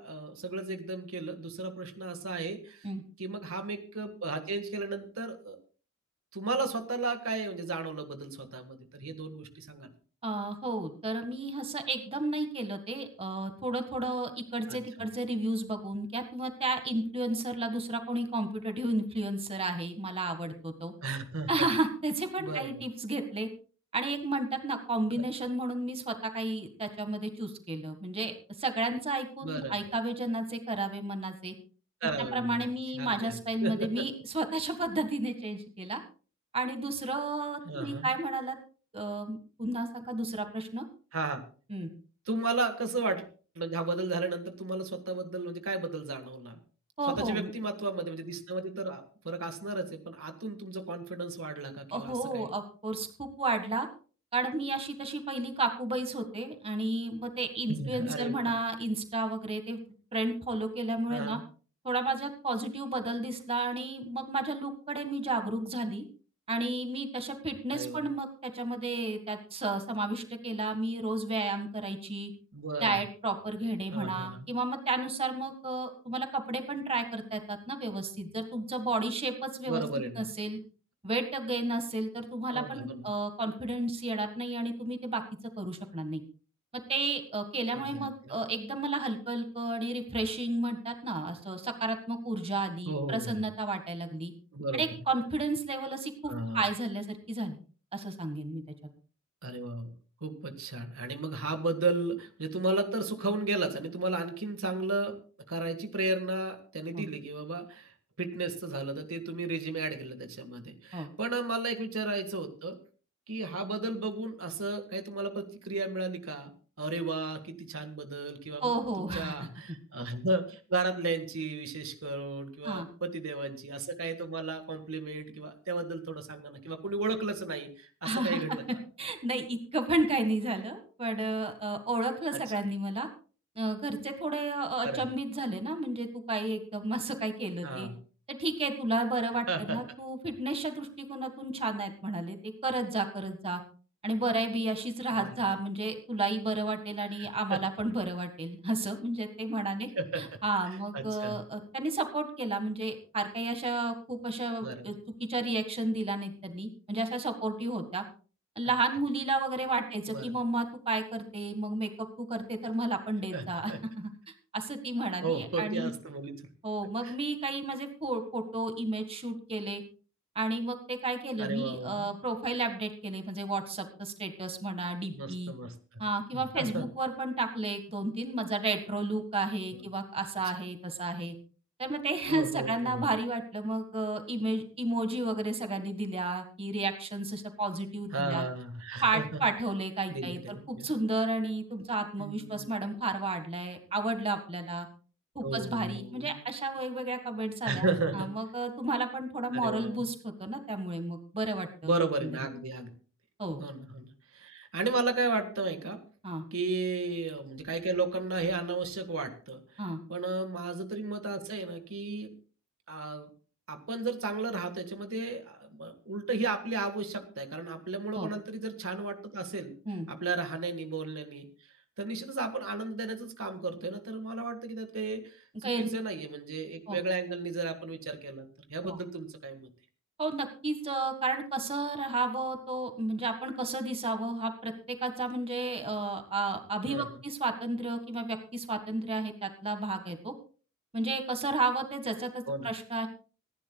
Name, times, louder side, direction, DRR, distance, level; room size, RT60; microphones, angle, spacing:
voice 1, 0.0-2.9 3.2-5.6 6.3-9.9 14.7-14.8 21.0-21.7 22.4-22.8 29.4-29.8 32.0-34.1 37.7-38.1 41.1-41.4 42.3-43.2 43.6-46.6 47.1-52.5 57.7-58.3 61.1-61.4 67.7-68.1 72.5-73.0 73.9-74.5 79.7-80.3 82.5-83.1 87.7-88.3 92.9-93.4 94.5-94.8 96.3-96.6 99.4-99.9 100.2-105.2 105.5-112.8 113.3-116.5 116.8-128.6 132.3-132.4 134.8-135.0 137.6-138.0 139.5-139.8 145.1-145.4 147.2-147.6 150.0-150.4 150.9-151.4 154.6-154.9 160.1-160.4 163.3-163.8 165.2-166.4 167.0-167.1 171.4-172.2 175.1-175.7 176.3-176.8 182.3-183.1 188.1-189.4 190.1-190.9 192.2-192.7 195.4-196.5 197.6-198.3 199.5-200.1 201.8-202.9 203.6-206.0 206.5-209.6 210.1-212.3 212.9-213.3 213.7-219.7 220.1-221.5 222.0-229.7 236.9-237.1 242.5-242.7, right 3 dB, 80° right, 8 dB, 1.7 m, -34 dB
voice 2, 10.2-20.9 21.5-23.5 23.9-31.5 32.3-36.0 36.5-38.6 38.9-40.9 41.7-41.9 47.0-47.5 51.9-53.9 54.3-59.8 60.1-61.4 61.8-66.0 66.5-72.3 72.8-79.8 80.2-80.6 81.0-85.2 85.6-86.2 86.9-94.3 94.7-97.6 97.9-98.6 107.0-107.1 110.9-111.1 118.6-119.4 122.6-122.9 128.0-128.4 129.0-133.1 133.6-137.9 138.3-142.4 142.6-143.6 144.0-149.9 150.2-155.0 155.2-158.0 158.6-164.1 164.5-165.9 166.6-169.8 170.4-175.5 176.0-181.4 181.8-188.4 189.0-194.9 195.4-197.9 198.1-201.9 202.2-202.3 203.4-203.6 206.2-206.4 209.8-210.0 218.1-218.3 219.9-220.1 225.6-225.9 226.9-227.0 228.8-229.0 230.2-240.3 240.9-243.1, right 2 dB, 25° right, 7 dB, 1.7 m, -32 dB
26.0 x 11.0 x 2.3 m, 0.38 s
head